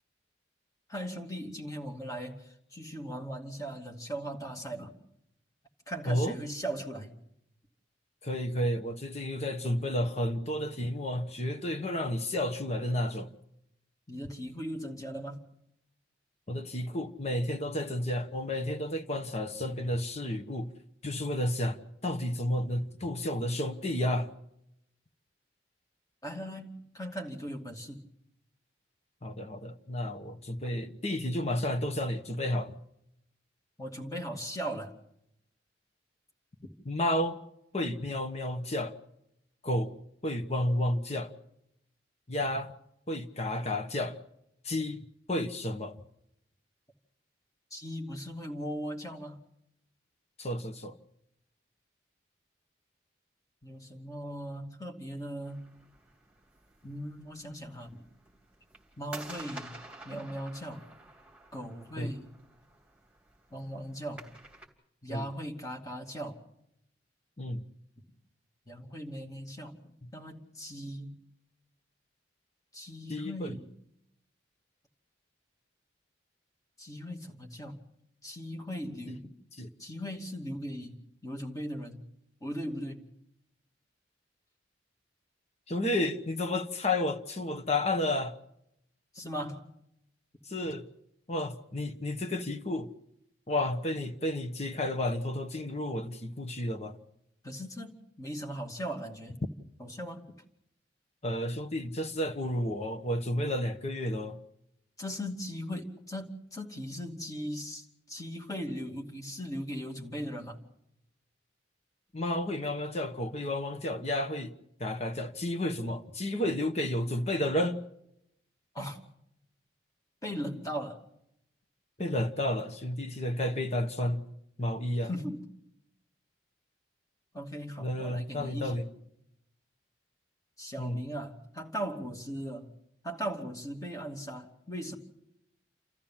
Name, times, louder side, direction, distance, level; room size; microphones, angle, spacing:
voice 1, 0.9-5.0 5.9-7.2 14.1-15.5 26.2-28.0 33.8-34.9 36.6-36.7 47.7-49.4 53.6-55.7 56.8-58.1 59.0-59.8 60.0-60.8 61.5-62.3 63.5-64.3 65.0-66.4 68.7-71.2 72.7-73.7 76.8-77.8 78.2-79.3 79.8-82.1 82.4-83.1 89.1-89.7 97.4-99.4 99.8-100.3 105.0-110.6 118.7-119.0 120.2-121.0 125.1-125.5 127.3-128.8 130.6-132.7 133.0-135.0, equal, 20° left, 2.5 m, -38 dB
voice 2, 6.0-6.3 8.2-13.3 16.5-20.7 21.0-24.3 29.2-32.7 36.8-37.4 37.7-39.0 39.6-39.9 40.2-41.3 42.3-42.7 43.1-44.2 44.6-46.0 50.4-51.0 62.0-62.1 65.1-65.3 67.4-67.7 70.0-70.1 73.1-73.6 79.1-79.2 79.6-79.7 85.7-88.4 90.5-90.9 91.3-92.9 93.5-97.0 101.2-104.4 112.1-114.5 114.8-117.8 122.0-124.3 124.6-125.1 127.8-128.8 130.8-131.0, left 1 dB, 35° left, 1.3 m, -31 dB
sound 1, 55.4-64.7, right 2 dB, 5° right, 2.6 m, -50 dB
29.5 x 14.0 x 7.4 m
head